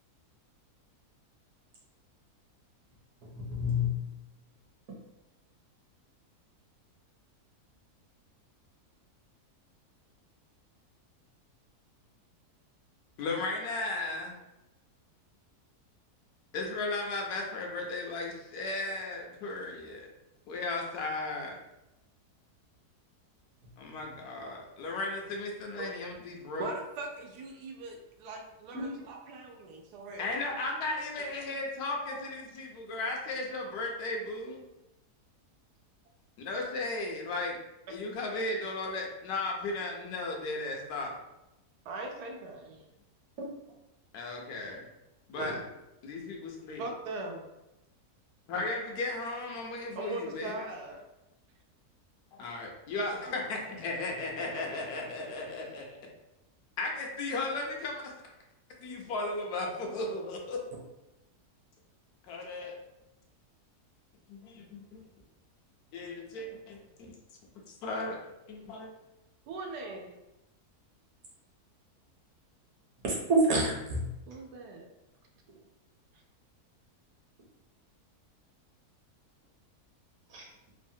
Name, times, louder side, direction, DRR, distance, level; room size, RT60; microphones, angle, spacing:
voice 1, 3.2-4.0 28.7-28.9 43.4-43.5 73.0-74.0 80.3-80.5, right 1 dB, 70° right, -3 dB, 1.2 m, -28 dB
voice 2, 13.2-14.4 16.5-20.0 20.5-21.6 23.8-26.7 30.2-34.7 36.4-37.6 37.9-41.1 44.1-44.9 45.3-45.6 46.0-46.8 48.5-50.6 52.4-56.0 56.8-58.1 58.8-60.6 62.2-62.8 64.3-65.0 65.9-67.1 67.7-68.2 68.5-68.9, left 2 dB, 75° left, 0 dB, 1.1 m, -35 dB
voice 3, 26.6-30.3 41.9-42.9 45.4-45.7 46.8-47.4 50.0-51.0 69.5-70.1 74.3-74.9, right 2 dB, 90° right, 2 dB, 1.1 m, -40 dB
3.2 x 2.1 x 2.6 m, 0.94 s
omnidirectional pair, 1.7 m